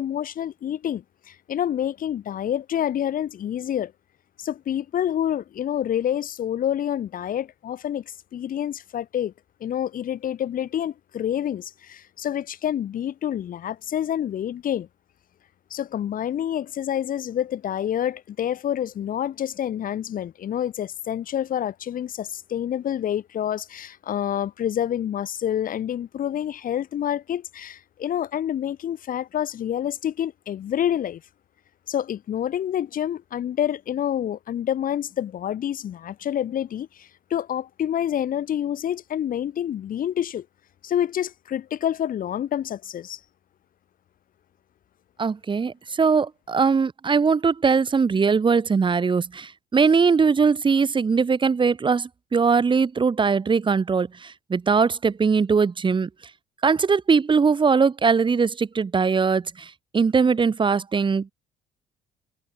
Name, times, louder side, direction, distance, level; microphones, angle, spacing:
voice 1, 0.0-3.9 4.4-9.3 9.6-14.9 15.7-31.2 31.9-40.4 40.8-43.2, left 10 dB, 55° left, 4.8 m, -28 dB
voice 2, 45.2-56.1 56.6-61.3, right 5 dB, 30° right, 2.8 m, -21 dB
cardioid pair, 110°, 17 cm